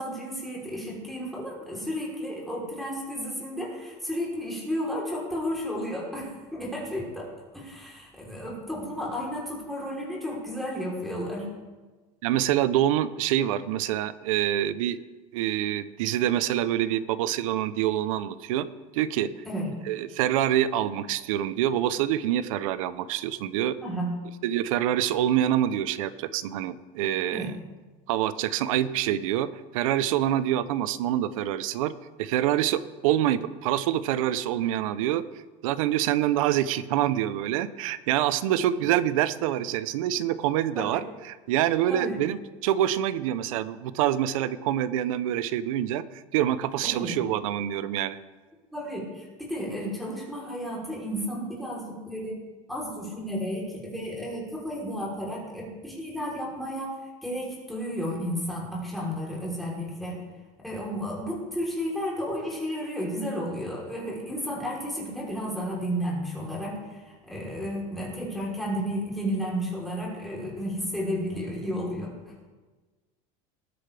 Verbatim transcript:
cinsiyet, eşitliğin falan sürekli o Prens dizisinde sürekli işliyorlar. Çok da hoş oluyor gerçekten. Topluma ayna tutma rolünü çok güzel yapıyorlar. Ya mesela Doğu'nun şeyi var. Mesela e, bir e, dizide mesela böyle bir babasıyla olan diyaloğunu anlatıyor. Diyor ki Evet. e, Ferrari almak istiyorum diyor. Babası da diyor ki niye Ferrari almak istiyorsun diyor. Aha. İşte diyor Ferrari'si olmayana mı diyor şey yapacaksın hani e, Evet. hava atacaksın ayıp bir şey diyor. Ferrari'si olana diyor atamazsın onun da Ferrari'si var. E Ferrari'si olmayıp parası olup Ferrari'si olmayana diyor. Zaten diyor senden daha zeki falan diyor böyle. Yani aslında çok güzel bir ders de var içerisinde. İçinde komedi de var. Tabii. Yani böyle Tabii. benim çok hoşuma gidiyor mesela bu tarz mesela bir komedyenden böyle şey duyunca diyorum ben kafası çalışıyor bu Evet. adamın diyorum yani. Tabii. Bir de e, çalışma hayatı insanı birazcık böyle az düşünerek ve e, kafayı dağıtarak e, bir şeyler yapmaya gerek duyuyor insan akşamları özellikle. E, ama bu tür şeyler de o işe yarıyor, güzel oluyor. E, insan ertesi güne biraz daha dinlenmiş olarak e, tekrar kendini yenilenmiş olarak e, hissedebiliyor, iyi oluyor.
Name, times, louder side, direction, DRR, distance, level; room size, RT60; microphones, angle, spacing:
voice 1, 0.0-7.3 7.5-11.5 19.4-19.7 23.8-24.1 27.3-27.5 40.7-41.0 41.9-42.2 46.8-47.1 48.7-52.3 52.7-56.9 57.2-60.2 60.6-72.1, equal, ahead, -4 dB, 3.5 m, -32 dB
voice 2, 12.2-15.0 15.3-18.7 18.9-19.3 19.9-23.8 24.4-27.5 28.1-31.9 32.2-35.2 35.6-48.2, right 12 dB, 85° right, 15 dB, 0.7 m, -26 dB
19.5 x 9.8 x 3.4 m, 1.3 s
supercardioid pair, 150°, 17 cm